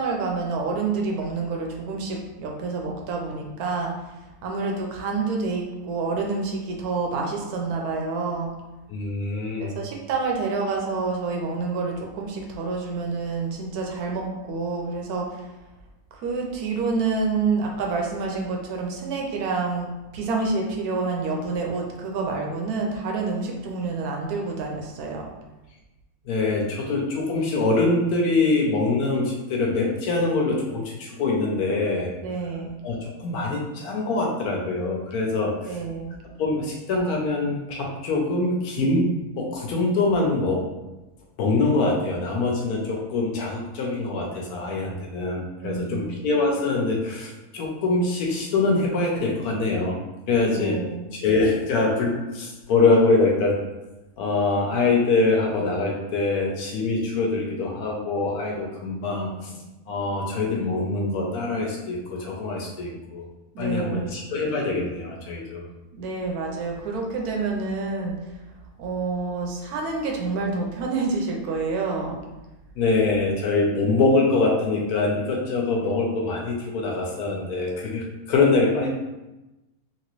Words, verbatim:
을 가면 어른들이 먹는 거를 조금씩 옆에서 먹다 보니까 아무래도 간도 돼 있고 어른 음식이 더 맛있었나 봐요. 음. 그래서 식당을 데려가서 저희 먹는 거를 조금씩 덜어주면은 진짜 잘 먹고, 그래서 그 뒤로는 아까 말씀하신 것처럼 스낵이랑 비상시에 필요한 여분의 옷 그거 말고는 다른 음식 종류는 안 들고 다녔어요. 네, 저도 조금씩 어른들이 먹는 음식들을 맵지 않은 걸로 조금씩 주고 있는데, 네, 어, 조금 많이 짠 것 같더라고요. 그래서 네, 보면 식당 가면 밥 조금, 김, 뭐 그 정도만 먹, 먹는 것 같아요. 나머지는 조금 자극적인 것 같아서 아이한테는. 그래서 좀 음, 피해와 쓰는데 조금씩 시도는 해봐야 될 것 같네요. 그래야지 네, 제가 불, 뭐라고 해야 될까? 어, 아이들하고 나갈 때 짐이 줄어들기도 하고, 아이도 금방, 어, 저희들 먹는 거 따라할 수도 있고, 적응할 수도 있고, 빨리 한번 네, 시도해봐야 되겠네요, 저희도. 네, 맞아요. 그렇게 되면은 어, 사는 게 정말 더 편해지실 거예요. 네, 저희 못 먹을 것 같으니까 이것저것 먹을 거 많이 들고 나갔었는데, 그, 그런 날이 빨리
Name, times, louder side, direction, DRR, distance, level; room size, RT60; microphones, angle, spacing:
voice 1, 0.0-3.9 4.4-8.5 9.6-15.4 16.1-25.3 32.2-32.8 35.7-36.2 45.6-46.2 50.4-51.1 63.5-64.1 65.9-68.2 68.8-72.2, right 4 dB, 80° right, 0 dB, 1.1 m, -28 dB
voice 2, 8.9-9.7 26.3-32.1 32.8-35.8 36.4-40.6 41.4-50.0 50.3-50.8 51.1-53.6 54.2-59.6 59.9-63.2 63.6-65.6 72.8-78.9, left 3 dB, 85° left, -1 dB, 1.1 m, -24 dB
2.9 x 2.8 x 3.0 m, 1.0 s
omnidirectional pair, 1.6 m